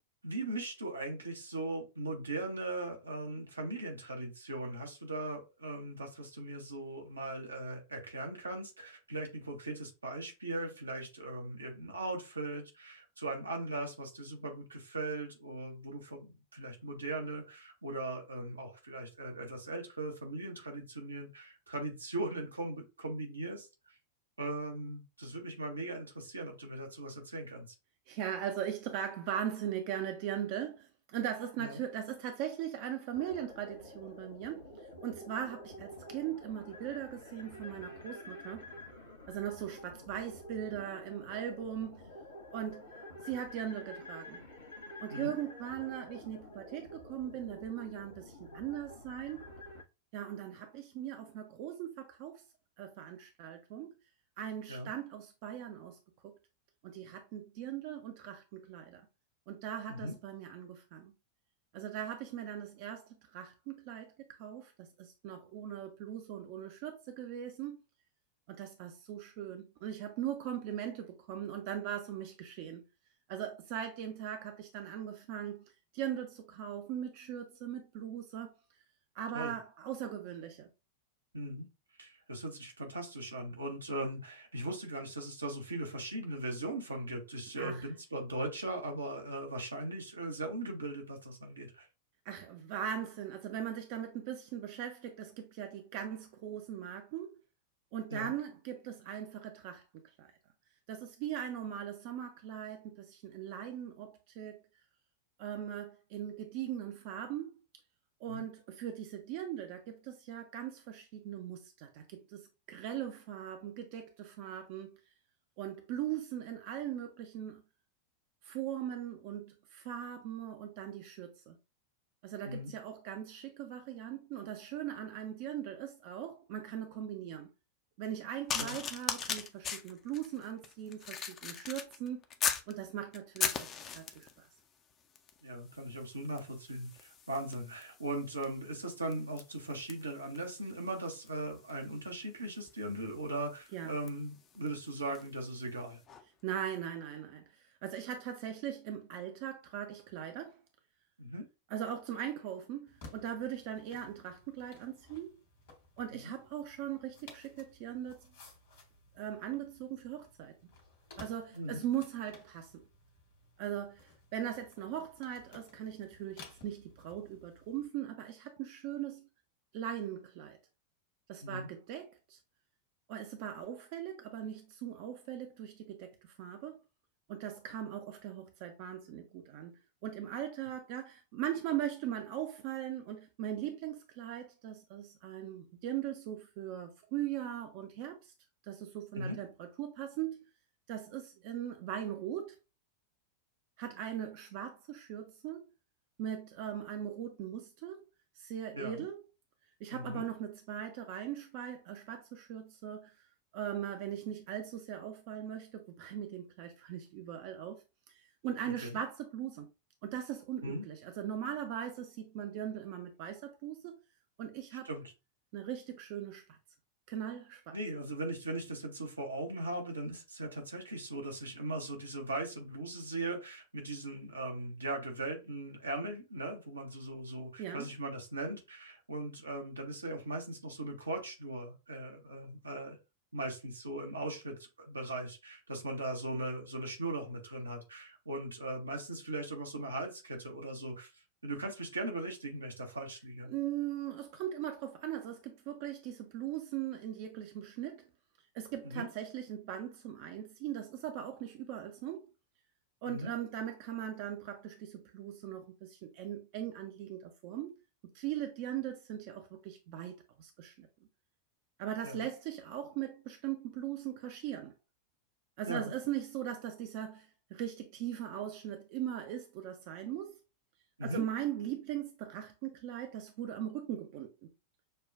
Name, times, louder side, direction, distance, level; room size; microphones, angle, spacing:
voice 1, 0.2-23.9 24.4-27.7 31.6-31.8 45.1-45.3 54.7-54.9 59.9-60.1 79.3-79.5 81.3-81.7 82.0-91.9 98.1-98.3 108.3-108.4 122.4-122.7 128.6-128.8 135.4-146.0 151.2-151.5 156.1-156.3 161.5-161.8 171.4-171.7 189.1-189.4 198.7-199.1 199.9-200.3 208.6-209.0 210.6-210.8 214.8-215.1 217.7-233.0 233.3-243.5 248.8-249.1 253.1-253.3 262.0-262.3 265.7-265.9 271.0-271.2, right 2 dB, 80° right, 0.9 m, -39 dB
voice 2, 28.1-34.7 35.0-38.7 39.3-42.0 42.5-42.8 43.2-44.4 45.0-49.5 50.1-52.4 52.8-53.9 54.4-56.0 56.2-56.3 56.8-59.0 59.5-61.1 61.7-67.8 68.5-72.8 73.3-75.6 75.9-78.5 79.1-80.7 87.6-87.8 92.3-97.4 97.9-100.3 100.9-104.6 105.4-107.6 108.2-115.0 115.6-117.6 118.4-121.6 122.2-127.5 128.0-132.2 132.7-134.5 143.7-144.0 146.4-150.6 151.7-155.4 156.0-158.2 159.1-160.7 161.2-162.8 163.6-169.2 169.7-170.6 171.3-172.4 173.1-176.8 177.3-188.3 188.6-190.5 190.9-192.5 193.8-195.7 196.2-198.0 198.4-199.2 199.8-203.1 203.5-209.7 210.0-214.0 214.4-214.9 215.5-216.6 217.1-217.8 227.6-227.9 243.5-248.1 248.5-252.3 253.0-257.7 258.1-260.9 261.8-264.7 265.6-270.4 271.0-274.5, right 10 dB, 45° right, 0.5 m, -40 dB
sound 1, 33.1-49.8, left 1 dB, 75° left, 0.8 m, -49 dB
sound 2, 128.5-132.7 133.1-134.4 135.2-135.4 135.7-145.4 146.1-146.2, left 7 dB, 30° left, 0.5 m, -40 dB
sound 3, 152.9-167.9, left 3 dB, 55° left, 1.5 m, -57 dB
6.5 x 2.2 x 2.4 m
figure-of-eight pair, 90°, 0 cm